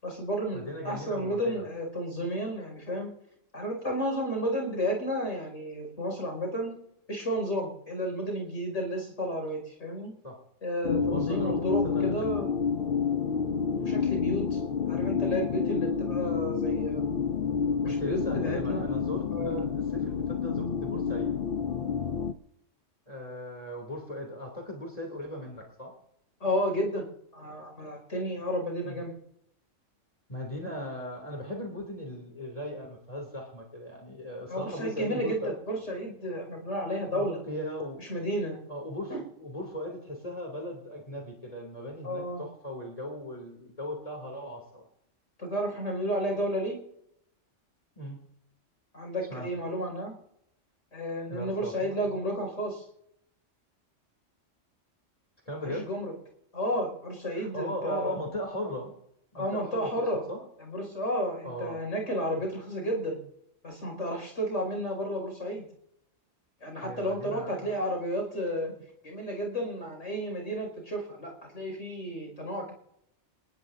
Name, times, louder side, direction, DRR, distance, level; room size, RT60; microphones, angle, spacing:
voice 1, 0.0-3.1 3.5-6.7 7.1-10.1 10.6-12.5 13.8-14.6 14.9-17.0 17.8-18.8 19.3-19.6 26.4-27.0 27.3-29.1 34.5-37.4 38.0-38.6 39.1-39.2 42.0-42.5 45.4-46.8 48.9-50.1 50.9-52.9 55.6-56.1 56.5-58.2 59.3-60.2 60.6-63.2 63.6-65.7 66.6-68.8 69.0-72.7, equal, 80° left, 1 dB, 5.9 m, -32 dB
voice 2, 0.5-1.6 10.2-10.4 11.0-12.4 13.7-14.0 17.8-21.3 23.1-25.9 28.8-29.0 30.3-35.5 37.1-38.1 38.7-44.9 48.0-48.2 49.3-49.5 51.3-52.0 55.5-55.9 57.3-58.9 59.3-60.4 61.4-61.8 66.7-67.8, left 1 dB, 30° left, -1 dB, 3.0 m, -38 dB
sound 1, 10.8-22.3, left 6 dB, 55° left, 0.9 m, -29 dB
28.5 x 18.5 x 2.7 m, 0.77 s
omnidirectional pair, 1.2 m